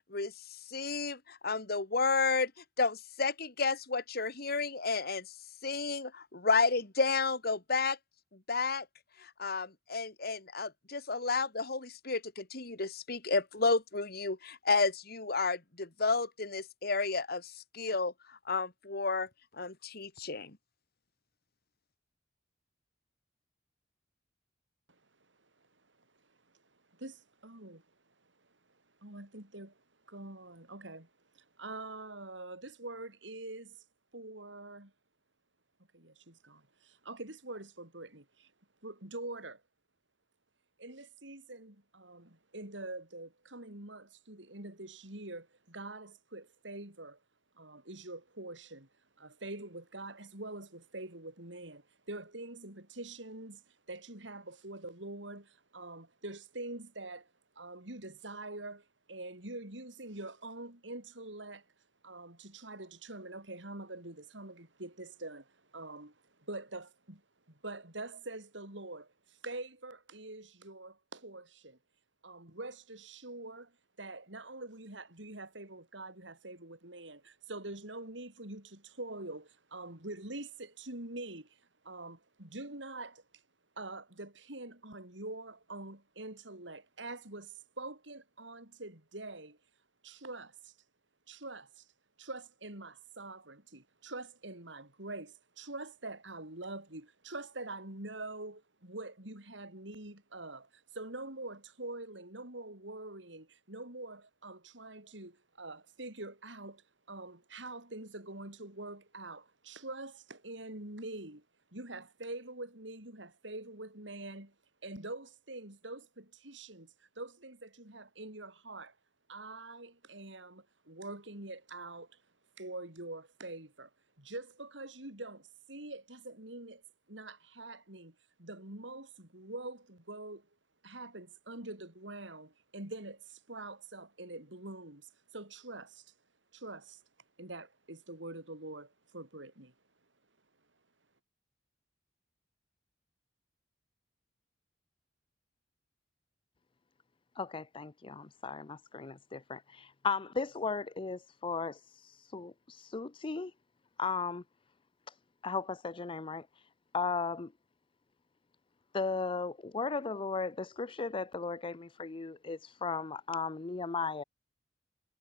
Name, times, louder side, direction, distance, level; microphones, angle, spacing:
voice 1, 0.7-2.5 2.8-5.2 5.6-8.0 8.5-8.9 9.2-18.1 18.5-19.3 19.6-20.6, left 4 dB, 60° left, 2.4 m, -31 dB
voice 2, 26.7-27.8 29.0-29.8 30.1-33.8 34.1-34.9 35.9-38.5 38.8-39.6 40.8-47.2 47.6-48.9 49.2-57.3 57.6-61.7 62.0-67.2 67.5-71.8 72.2-73.7 74.0-83.2 83.8-89.6 90.0-90.7 91.3-91.9 92.2-111.4 111.7-114.5 114.8-119.0 119.3-122.2 122.6-123.9 124.2-126.8 127.1-130.5 130.8-136.1 136.5-137.0 137.4-139.7, right 2 dB, 85° right, 7.1 m, -45 dB
voice 3, 147.4-151.8 152.3-153.5 154.0-154.4 155.4-156.5 156.9-157.5 158.9-164.2, left 4 dB, 30° left, 0.5 m, -36 dB
head